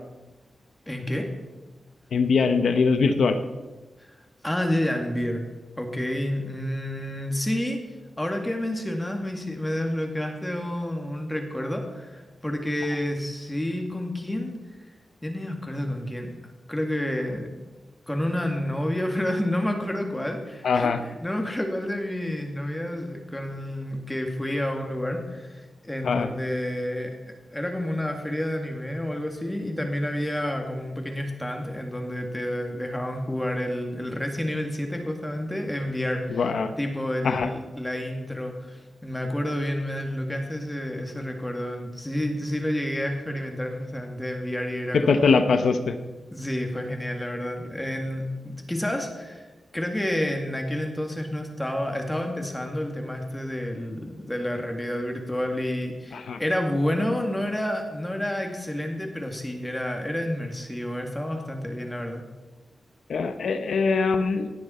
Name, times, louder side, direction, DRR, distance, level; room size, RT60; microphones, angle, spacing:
voice 1, 0.9-1.3 4.0-4.1 4.4-5.4 5.8-7.8 8.2-14.5 15.2-16.4 16.7-17.5 18.1-36.5 36.8-45.3 46.3-62.2, left 1 dB, 10° left, 3 dB, 2.0 m, -29 dB
voice 2, 2.1-3.4 20.6-21.0 26.0-26.3 36.3-36.7 37.2-37.5 44.9-46.0 56.1-56.4 63.1-64.5, left 4 dB, 85° left, 9 dB, 1.0 m, -22 dB
17.5 x 10.5 x 4.4 m, 1.2 s
wide cardioid pair, 125°, 0 cm